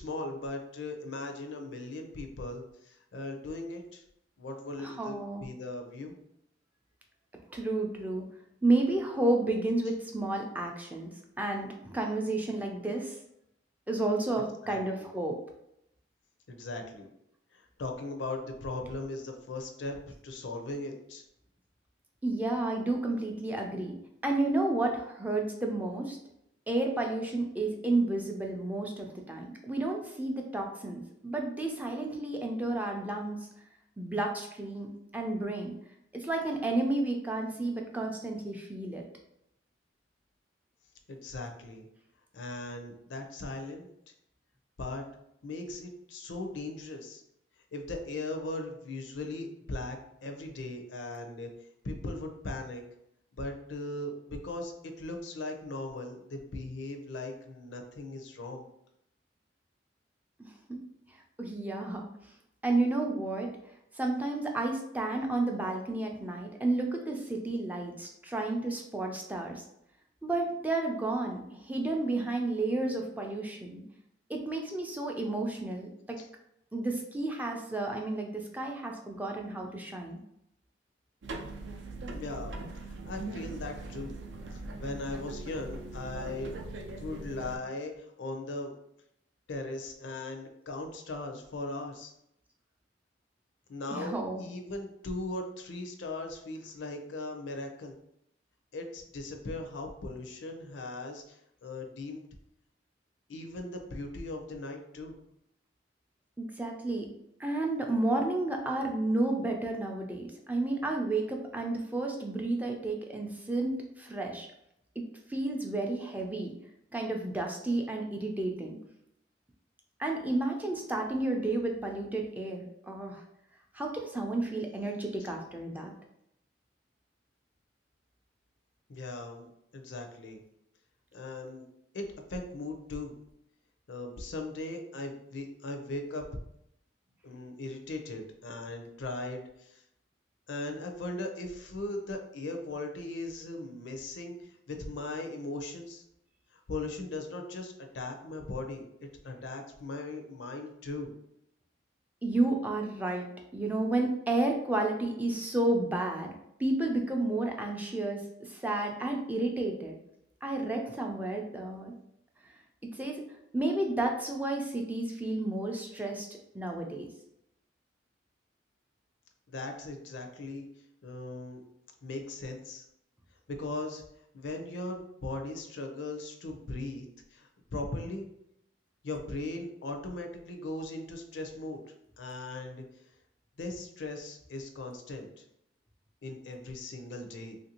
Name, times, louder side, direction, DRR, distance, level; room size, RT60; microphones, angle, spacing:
voice 1, 0.0-4.0 4.4-6.2 14.6-15.2 16.5-17.1 17.5-21.2 41.1-41.9 42.3-43.9 44.8-45.0 45.4-47.2 47.7-51.5 51.8-52.8 53.3-58.6 76.2-76.3 82.1-84.1 84.5-86.6 87.0-88.7 89.5-92.1 93.7-97.9 98.7-102.2 103.3-105.2 125.2-125.3 128.9-130.4 131.1-131.6 131.9-133.1 133.9-136.3 137.2-139.8 140.5-146.0 146.5-151.1 169.5-170.7 171.0-171.6 172.0-172.8 173.5-174.0 174.3-177.1 177.3-178.2 179.0-181.8 182.2-182.8 183.6-185.4 186.2-187.6, left 2 dB, 75° left, 4 dB, 0.5 m, -39 dB
voice 2, 4.8-5.4 7.5-8.2 8.6-11.1 11.4-13.2 13.9-15.4 22.2-23.9 24.2-26.2 26.7-33.5 34.0-35.7 36.1-39.0 60.4-60.8 61.1-62.1 62.6-63.5 63.9-69.6 70.2-73.8 74.3-76.2 76.7-80.2 93.9-94.4 106.4-107.1 107.4-114.5 115.0-115.1 115.3-116.5 116.9-118.8 120.0-123.2 123.7-125.9 152.2-156.3 156.6-160.0 160.4-161.9 162.9-163.2 163.5-166.3 166.5-167.1, right 2 dB, 10° right, 1 dB, 0.3 m, -31 dB
sound 1, 81.2-87.6, right 2 dB, 70° right, 0.5 m, -41 dB
3.1 x 2.5 x 2.8 m, 0.78 s
head